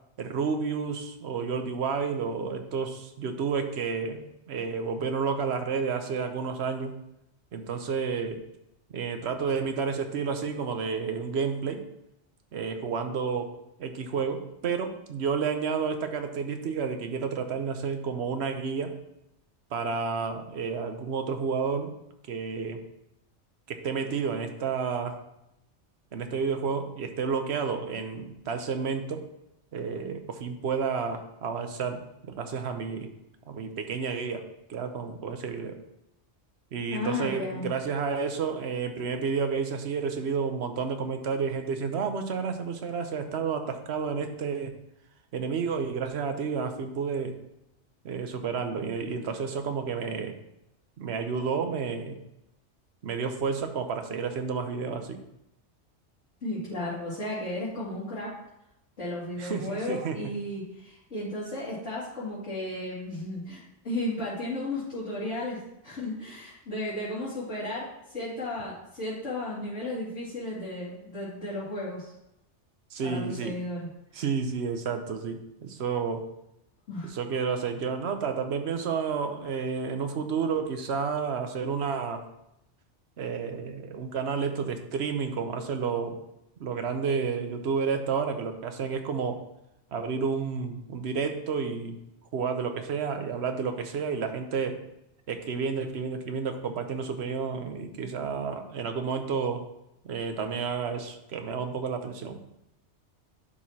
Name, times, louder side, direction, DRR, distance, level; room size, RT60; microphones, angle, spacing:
voice 1, 0.2-7.0 7.5-8.5 8.9-11.8 12.5-13.5 13.8-18.9 19.7-21.9 22.3-22.8 23.7-25.2 26.1-29.3 29.7-33.1 33.5-35.8 36.7-44.7 45.3-47.4 48.0-50.4 51.0-52.2 53.0-55.2 59.4-60.3 72.9-73.6 74.1-76.3 77.0-82.3 83.2-86.2 86.6-89.4 89.9-92.0 92.3-94.8 95.3-99.6 100.0-102.4, right 5 dB, 65° right, 7 dB, 1.0 m, -31 dB
voice 2, 36.9-37.7 56.4-58.3 59.0-65.6 65.8-72.1 73.0-73.9 76.9-77.1, left 1 dB, 85° left, -13 dB, 2.8 m, -34 dB
11.5 x 4.7 x 2.8 m, 0.86 s
omnidirectional pair, 1.2 m